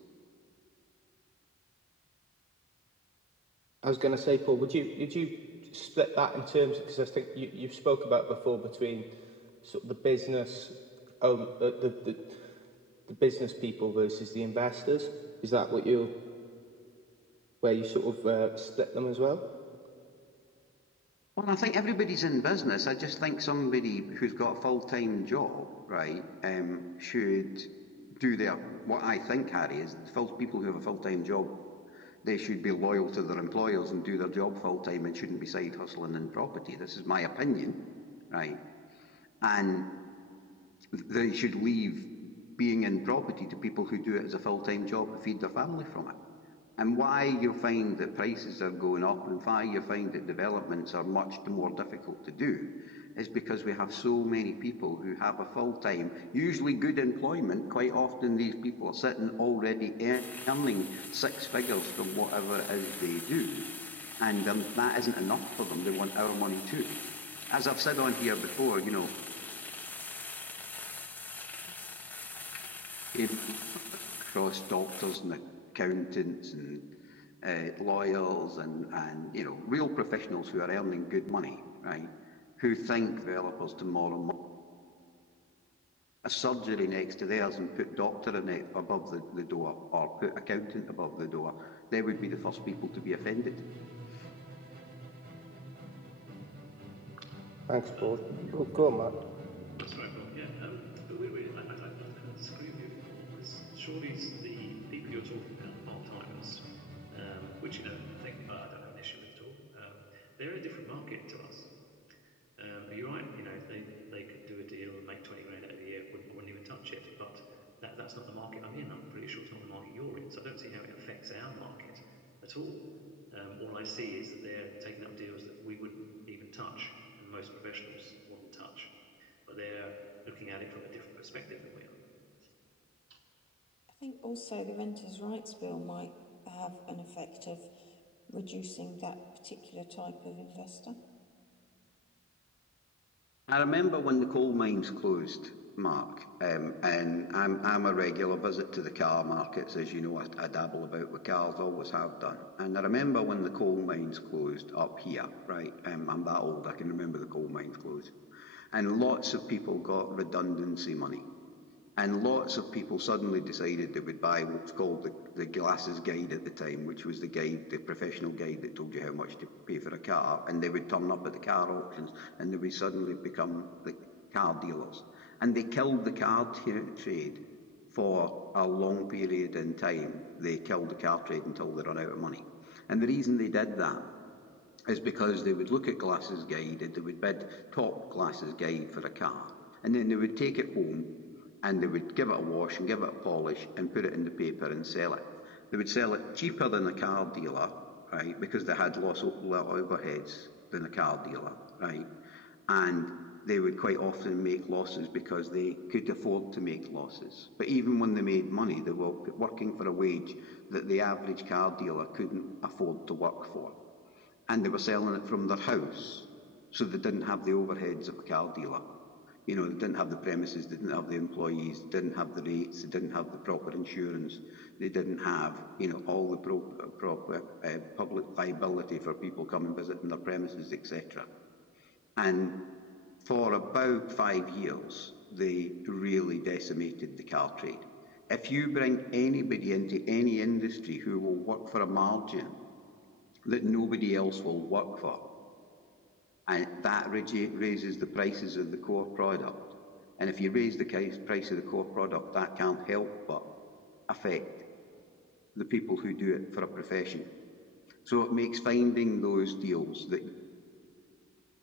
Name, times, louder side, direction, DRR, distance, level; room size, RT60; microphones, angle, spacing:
voice 1, 3.8-5.3 5.7-9.0 9.6-10.7 11.2-12.6 13.1-15.1 15.4-16.1 17.6-19.4 97.7-98.2 98.5-99.1, right 3 dB, 35° right, 10 dB, 0.5 m, -30 dB
voice 2, 21.4-27.7 28.1-31.5 31.9-37.7 38.3-38.6 39.4-39.8 40.9-42.3 42.6-46.1 46.8-63.6 64.2-66.9 67.5-69.1 73.1-73.8 74.2-75.4 75.7-76.8 77.4-82.1 82.6-84.3 86.2-93.5 94.1-94.2 143.5-145.5 145.8-146.1 146.4-158.0 158.3-161.2 162.0-169.3 169.7-173.9 174.3-177.3 177.9-182.4 182.7-184.0 184.8-189.5 189.8-191.0 191.6-195.2 195.5-197.7 198.1-203.1 203.4-213.7 214.5-216.3 216.7-218.8 219.5-231.3 232.2-232.5 233.3-237.8 238.3-242.6 243.4-245.2 246.5-249.5 250.2-253.4 254.1-254.4 255.6-257.2 258.1-260.3, left 4 dB, 55° left, 12 dB, 0.8 m, -32 dB
sound 1, 60.1-75.2, left 3 dB, 10° left, 0.7 m, -43 dB
Musical instrument, 92.1-108.8, right 1 dB, 50° right, 2.7 m, -48 dB
voice 3, 97.9-98.8 99.6-106.6 107.1-111.7 112.1-112.2 112.6-122.2 122.4-122.8 123.3-126.9 127.2-128.9 129.2-129.9 130.2-131.9 133.1-133.2, right 1 dB, 80° right, 2 dB, 2.9 m, -45 dB
voice 4, 134.0-136.1 136.5-138.0 138.3-139.2 139.4-140.9, left 2 dB, 30° left, 6 dB, 1.1 m, -43 dB
23.0 x 18.0 x 7.5 m, 2.6 s
head